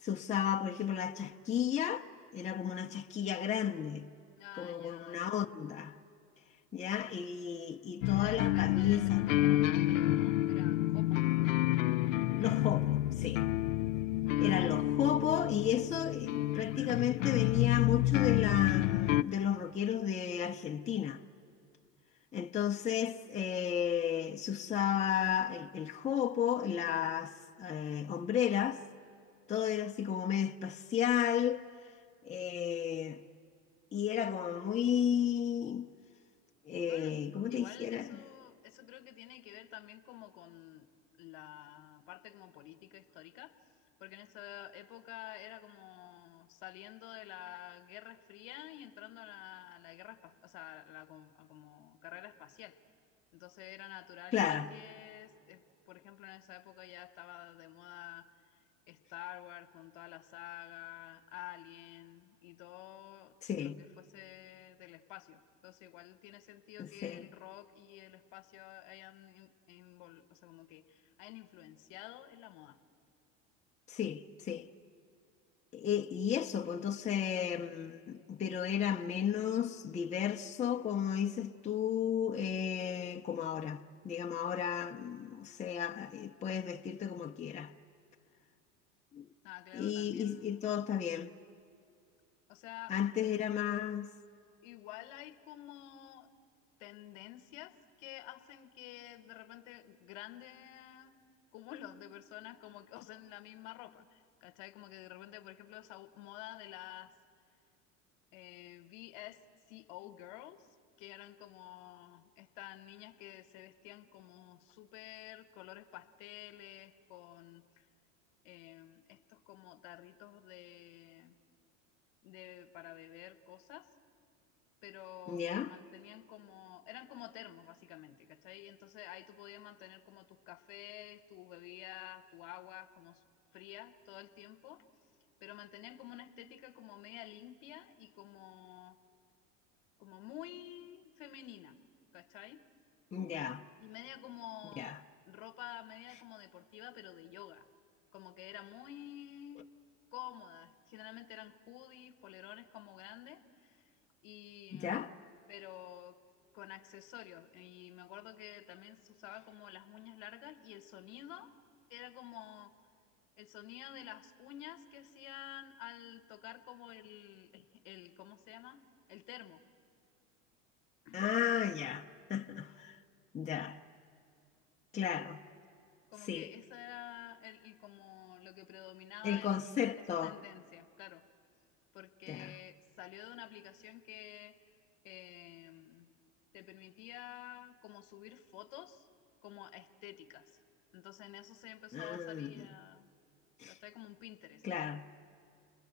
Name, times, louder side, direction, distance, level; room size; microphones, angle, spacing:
voice 1, 0.0-2.0 2.3-4.1 4.6-6.0 6.7-9.2 12.4-13.4 14.4-21.2 22.3-28.8 29.5-31.6 32.2-33.2 33.9-35.9 36.7-38.2 54.3-54.7 63.4-63.7 66.8-67.3 73.9-74.7 75.7-87.7 89.1-89.3 89.7-91.3 92.9-94.1 125.3-125.7 143.1-143.6 144.8-145.0 154.7-155.1 171.1-173.0 173.3-173.8 174.9-175.4 176.3-176.5 179.2-180.3 182.3-182.6 191.9-192.5 193.6-193.8 194.6-195.0, left 9 dB, 20° left, 0.6 m, -33 dB
voice 2, 4.4-5.3 8.1-11.3 14.2-14.6 36.8-37.1 37.5-40.9 41.2-43.7 44.0-52.8 53.3-58.4 58.9-72.8 89.4-90.6 92.5-93.4 94.6-96.3 96.8-101.2 101.5-107.1 108.3-109.4 109.7-110.7 111.0-117.9 118.4-121.4 122.2-123.9 124.8-133.2 133.5-134.8 135.4-139.0 140.0-141.8 142.1-142.6 143.8-147.7 148.1-149.7 150.1-153.9 154.2-155.2 155.5-156.2 156.5-161.5 161.9-162.7 163.4-168.8 169.1-169.6 171.0-171.3 176.1-181.3 181.9-184.6 185.0-186.1 186.5-189.1 189.4-190.6 190.9-193.1 193.7-194.6, left 15 dB, 65° left, 1.2 m, -50 dB
sound 1, 8.0-19.2, left 15 dB, 85° left, 0.5 m, -29 dB
29.5 x 21.0 x 8.2 m
hypercardioid pair, 105°, 38 cm